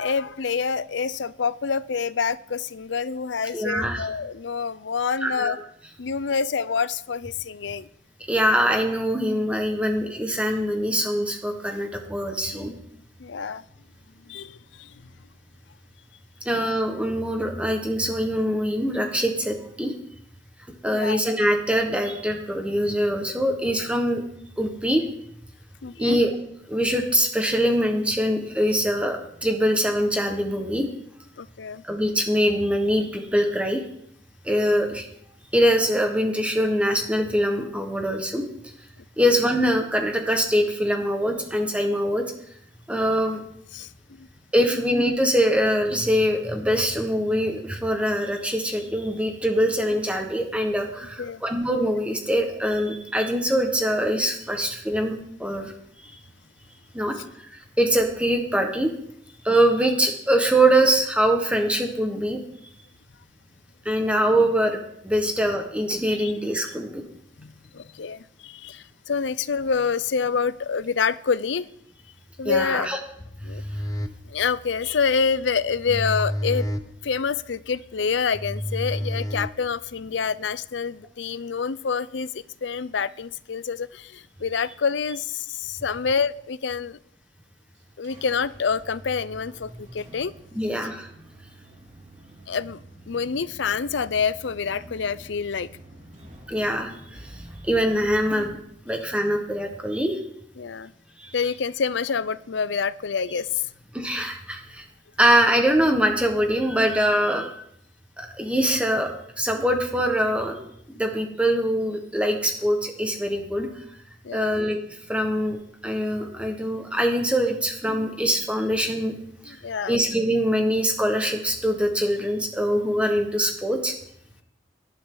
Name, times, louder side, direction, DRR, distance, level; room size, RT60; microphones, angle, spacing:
voice 1, 0.0-5.6 6.0-7.9 12.5-12.7 13.2-13.6 14.3-15.1 20.9-21.2 25.8-26.2 31.4-31.8 43.7-44.3 44.7-44.8 51.2-51.4 57.2-57.3 66.2-66.3 67.4-71.7 72.4-72.9 73.4-73.6 74.3-76.6 77.0-87.0 88.0-90.3 92.5-92.8 93.1-95.7 100.6-100.9 101.3-103.6 114.2-114.6 117.9-118.1 119.4-120.0, left 5 dB, 70° left, 17 dB, 0.6 m, -27 dB
voice 2, 3.5-4.0 5.2-5.5 8.3-12.7 16.4-19.9 20.8-24.2 24.6-25.1 26.0-26.3 26.7-30.9 31.8-33.8 34.4-35.1 35.5-38.5 39.2-42.2 42.9-43.4 44.5-55.1 55.4-55.7 56.0-56.2 56.9-58.9 59.4-62.4 63.8-64.8 65.0-67.0 72.4-73.0 90.5-91.1 96.5-98.6 98.9-100.2 101.2-101.3 103.9-104.9 105.2-107.5 108.2-109.1 109.4-110.6 110.9-113.7 114.3-114.8 115.1-115.6 115.8-119.1 119.4-119.6 119.9-123.9, equal, 5° right, 3 dB, 1.5 m, -23 dB
sound 1, 73.1-80.1, equal, 20° left, 0.8 m, -32 dB
sound 2, 87.8-99.4, right 1 dB, 40° right, 2.8 m, -47 dB
19.0 x 11.5 x 3.9 m, 0.71 s
head